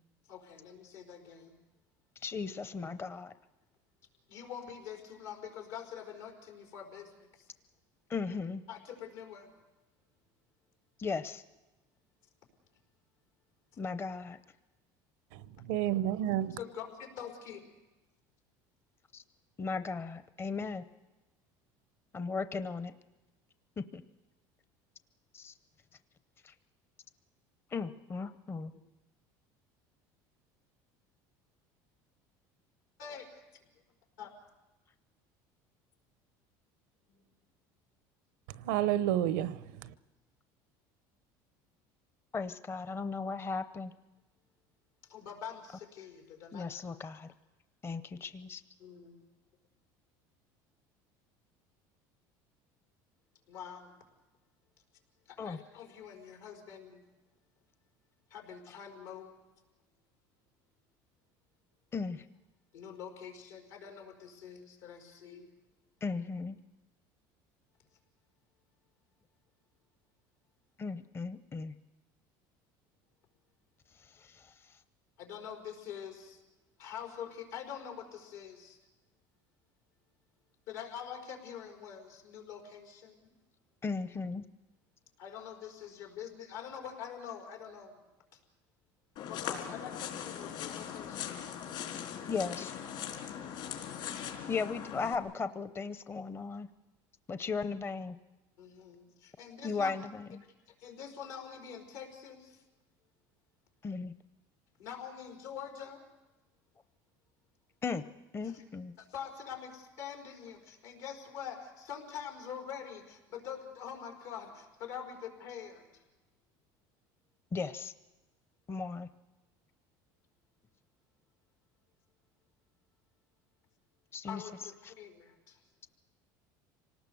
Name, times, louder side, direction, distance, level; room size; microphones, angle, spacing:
voice 1, 0.3-1.6 4.3-7.5 8.7-9.5 16.6-17.6 33.0-33.3 34.2-34.3 37.1-37.2 45.1-46.8 48.8-49.3 53.5-53.9 55.3-57.0 58.3-59.3 62.7-65.5 75.2-76.4 76.8-78.8 80.7-83.3 85.2-88.0 89.3-91.4 98.6-100.0 100.8-102.6 104.8-106.0 108.4-108.6 109.0-115.9 124.2-125.6, left 8 dB, 85° left, 4.9 m, -45 dB
voice 2, 2.2-3.3 8.1-8.6 11.0-11.4 13.8-14.4 19.1-19.2 19.6-20.8 22.1-22.9 23.9-24.0 25.3-25.5 27.7-28.7 42.3-43.9 46.5-47.3 47.8-48.6 55.4-55.6 61.9-62.2 66.0-66.6 70.8-71.7 83.8-84.4 92.3-92.7 94.5-96.7 97.3-98.2 99.6-100.2 103.8-104.1 107.8-108.0 108.3-108.9 117.5-117.9 118.7-119.1 124.1-124.4 124.8-124.9, left 4 dB, 25° left, 0.7 m, -36 dB
voice 3, 15.3-16.6 38.6-39.9, right 12 dB, 90° right, 0.8 m, -30 dB
sound 1, 89.2-95.2, left 9 dB, 65° left, 4.2 m, -40 dB
26.5 x 18.5 x 7.0 m
supercardioid pair, 115°, 10 cm